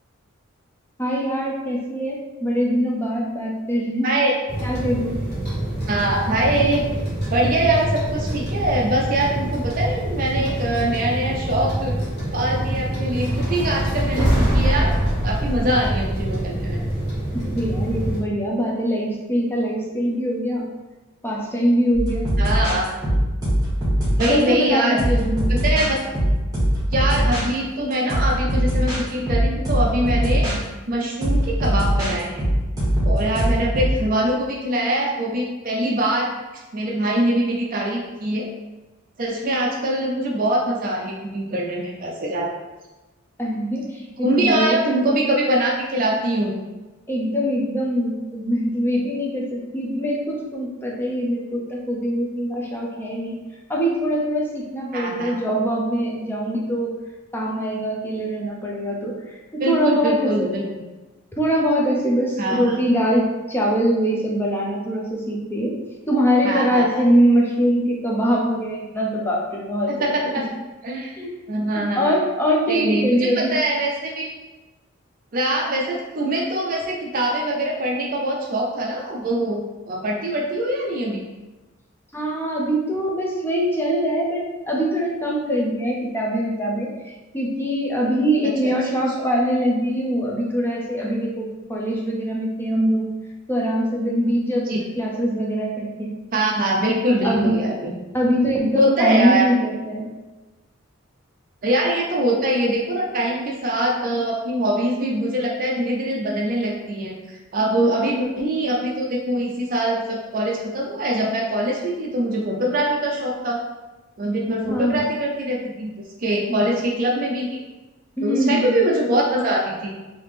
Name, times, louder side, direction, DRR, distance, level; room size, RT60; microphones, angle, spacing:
voice 1, 1.0-4.1 4.6-5.2 17.3-20.6 21.2-22.3 24.3-25.5 33.5-33.8 43.4-45.1 47.1-53.4 53.7-57.0 57.3-59.2 59.5-60.5 61.3-65.8 66.1-70.3 71.2-71.3 71.7-73.5 82.1-93.0 93.5-96.1 97.2-97.6 98.1-100.1 108.0-108.1 114.7-115.0 116.5-116.6 118.2-118.7, equal, 10° left, -3 dB, 0.6 m, -23 dB
voice 2, 4.0-4.3 5.9-6.9 7.3-12.0 12.3-14.9 15.2-16.8 22.4-22.9 24.2-25.0 25.5-26.0 26.9-30.5 30.9-32.5 33.0-36.3 36.7-38.5 39.2-42.5 44.2-46.6 54.9-55.3 59.6-60.6 62.4-62.8 66.4-67.0 70.0-70.5 70.8-71.1 71.5-72.2 72.7-74.3 75.3-81.3 88.6-88.7 94.7-94.8 96.3-97.9 98.7-99.5 101.6-113.6 114.2-115.9 116.2-117.6 118.2-119.9, right 1 dB, 40° right, -2 dB, 0.4 m, -23 dB
sound 1, 4.5-18.2, right 1 dB, 50° left, 1.3 m, -25 dB
sound 2, 21.9-24.4 25.0-27.5 27.9-30.6 31.2-34.0, equal, 20° right, 1.5 m, -21 dB
3.3 x 2.8 x 3.4 m, 1.1 s
head